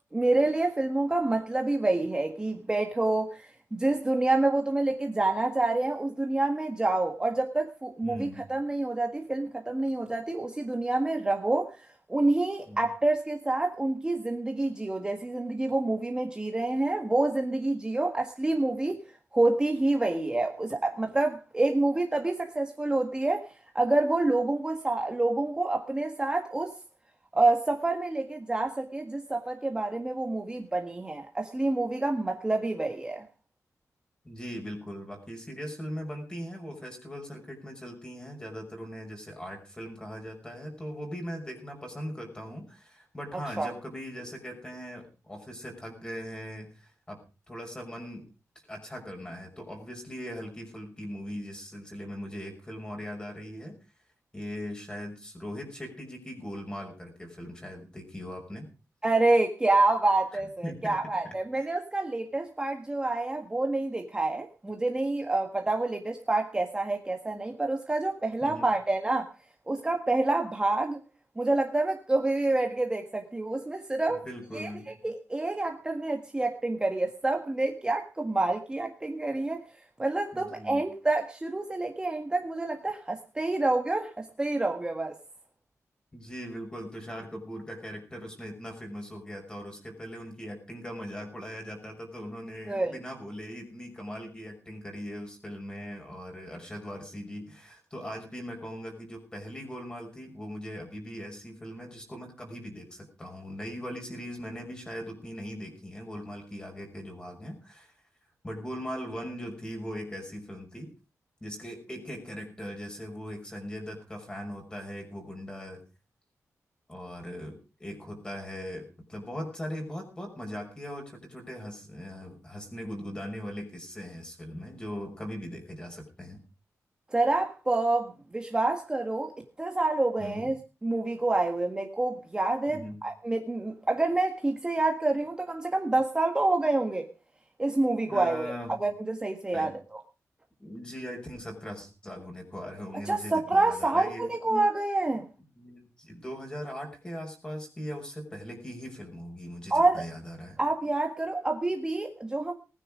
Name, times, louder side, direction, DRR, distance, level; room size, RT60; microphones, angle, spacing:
voice 1, 0.1-19.0 19.3-26.7 27.3-33.2 43.6-43.7 59.0-69.3 69.7-71.0 71.4-74.2 74.5-79.6 80.0-85.2 92.7-92.9 127.1-129.3 129.6-130.6 130.8-137.1 137.6-138.5 138.8-139.7 143.0-145.3 149.7-150.0 150.6-152.5, right 2 dB, 15° right, 3 dB, 1.6 m, -27 dB
voice 2, 8.0-8.5 12.7-12.8 34.2-47.2 47.5-48.3 48.6-53.8 54.3-58.7 60.3-61.0 61.2-61.7 68.4-68.7 74.1-75.0 80.3-80.8 86.1-107.9 108.4-110.9 111.4-115.8 116.9-126.4 130.2-130.5 132.7-133.0 138.1-138.8 139.5-139.8 140.6-144.3 145.6-150.6, equal, 15° left, 4 dB, 5.7 m, -40 dB
19.5 x 10.0 x 5.1 m, 0.34 s
wide cardioid pair, 160°, 6 cm